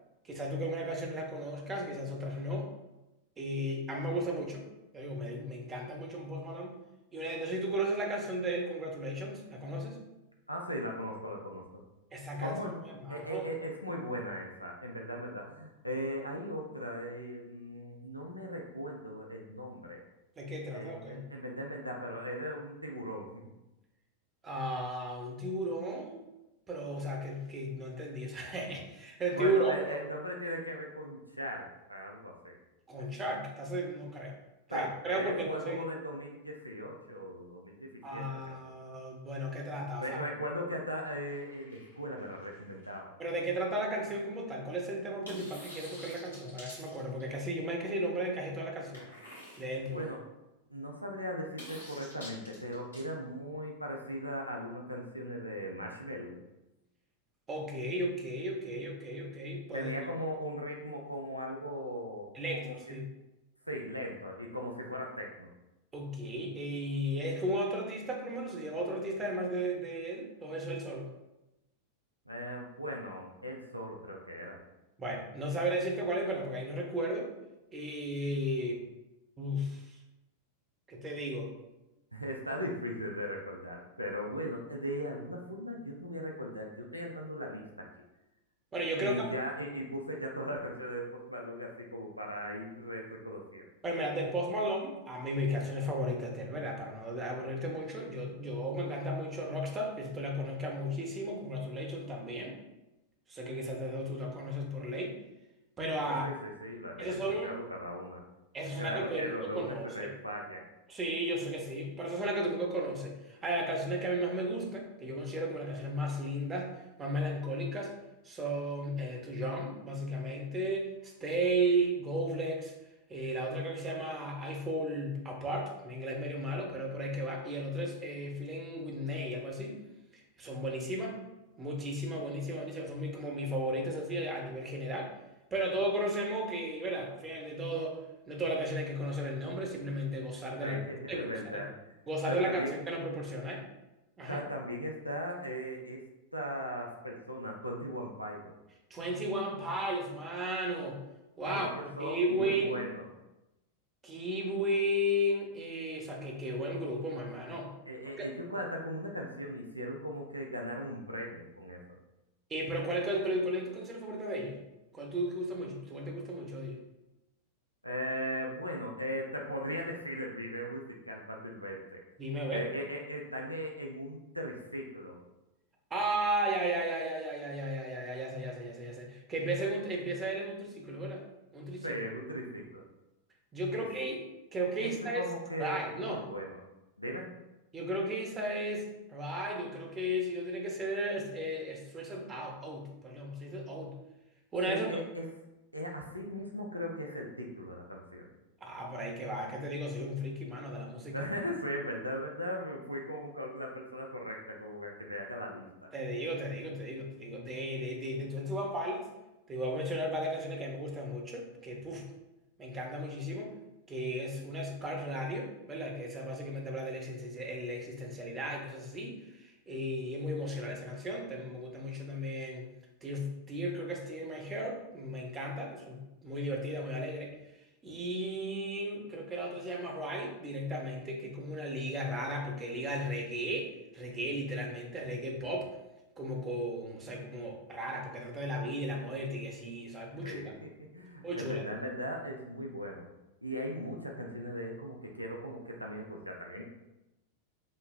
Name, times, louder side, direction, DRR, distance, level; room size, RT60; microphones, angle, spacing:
voice 1, 0.2-2.7 3.4-4.6 4.9-6.7 7.1-10.0 12.1-12.6 12.9-13.5 20.4-21.2 24.4-26.2 26.7-30.0 32.9-34.4 34.7-35.8 38.0-40.2 43.2-49.1 49.6-50.1 57.5-59.9 62.3-63.0 65.9-71.1 75.0-77.3 77.7-78.8 79.4-80.0 80.9-81.5 88.7-89.3 93.8-102.6 103.3-105.2 105.8-106.2 107.0-107.6 108.5-110.1 110.9-116.7 117.0-118.0 118.2-122.7 123.1-129.8 130.1-131.2 131.6-135.1 135.5-140.8 141.1-141.6 142.1-143.6 144.2-144.4 148.9-151.0 151.4-152.8 154.0-157.7 158.2-158.3 162.5-164.6 164.9-166.8 172.2-172.7 175.9-181.3 181.5-181.9 183.5-184.2 184.5-185.2 185.6-186.2 187.7-193.9 194.5-194.9 198.6-201.2 205.9-209.1 209.5-212.0 212.6-213.5 213.9-222.7 223.0-227.3 227.8-235.7 236.2-240.5 241.2-241.6, equal, 20° right, 0 dB, 0.7 m, -35 dB
voice 2, 10.5-11.8 12.4-20.0 20.7-23.4 29.3-32.6 34.7-38.4 38.6-38.7 40.0-43.1 49.9-50.2 50.7-56.4 59.7-63.0 63.7-65.5 72.3-74.6 82.1-87.9 89.0-93.6 106.0-107.2 107.4-108.2 108.7-110.7 140.6-141.9 142.3-142.8 144.3-146.0 146.3-148.5 151.5-153.1 157.9-161.8 167.8-172.0 172.5-175.2 181.8-182.8 183.7-183.8 184.8-186.6 187.0-187.3 194.7-195.2 195.7-198.3 201.1-205.7 240.2-240.5 240.9-243.1 243.4-246.6, equal, 90° right, 1 dB, 0.4 m, -38 dB
sound 1, 41.3-43.0 45.2-47.5 48.9-50.0 51.6-53.0, equal, 75° left, 1.2 m, -49 dB
5.1 x 2.2 x 2.3 m, 0.97 s
figure-of-eight pair, 90°, 0 cm